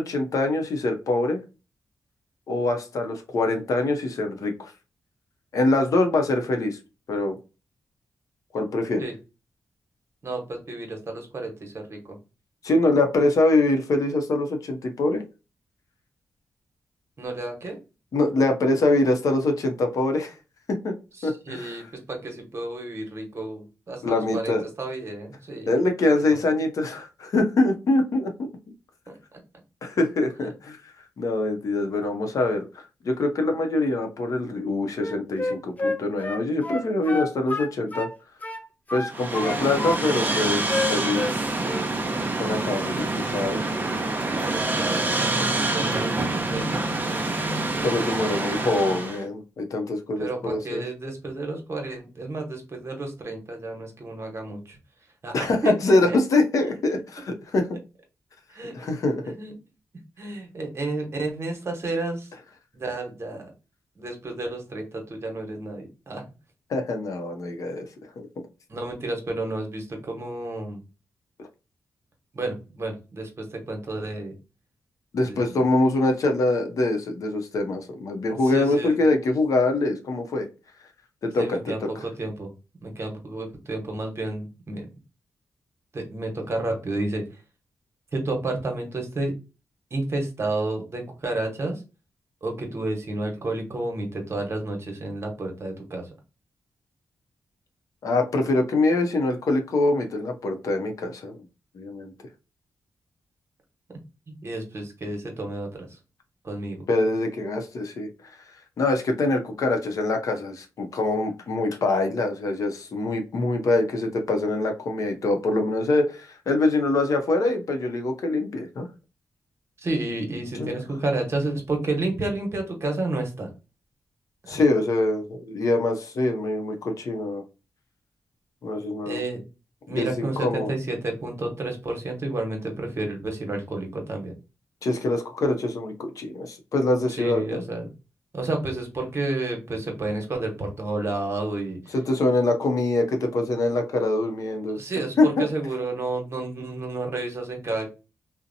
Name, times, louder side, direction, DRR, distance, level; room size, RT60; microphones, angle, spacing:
voice 1, 0.0-1.4 2.5-4.7 5.5-6.8 7.1-7.4 8.5-9.0 12.6-15.2 18.1-20.3 20.7-20.9 21.2-21.8 24.0-24.6 25.7-28.5 29.8-38.1 38.9-41.4 42.4-43.7 47.8-50.8 55.3-57.8 58.7-59.4 66.7-67.8 68.2-68.3 71.4-71.5 75.1-80.5 81.2-81.7 98.0-101.4 101.7-102.1 106.9-108.1 108.8-118.9 120.6-120.8 124.5-127.4 128.6-129.2 130.0-130.7 134.8-137.6 141.9-144.8 145.2-145.4, left 2 dB, 70° left, 4 dB, 0.6 m, -24 dB
voice 2, 10.2-12.2 17.2-17.8 21.2-25.9 26.3-26.4 29.3-29.4 44.4-47.2 50.2-54.8 55.2-56.2 56.9-57.0 58.5-58.9 59.3-59.5 60.2-62.3 62.7-63.5 64.0-66.2 68.7-70.8 72.3-74.3 75.2-75.6 78.3-79.0 81.4-82.5 82.8-84.9 85.9-87.4 88.1-89.3 89.9-91.8 92.4-96.1 104.3-106.0 106.4-106.8 119.8-123.5 124.4-124.6 129.0-129.4 129.9-134.3 137.1-137.9 138.3-141.9 144.7-147.9, right 2 dB, 45° right, 3 dB, 1.0 m, -31 dB
Wind instrument woodwind instrument, 35.0-38.1 38.4-40.0 40.2-41.4 41.6-41.9, left 2 dB, 25° left, 0.4 m, -29 dB
sound 1, 39.1-49.2, right 2 dB, 30° right, 0.6 m, -26 dB
2.7 x 2.1 x 2.6 m, 0.30 s
cardioid pair, 75°, 6 cm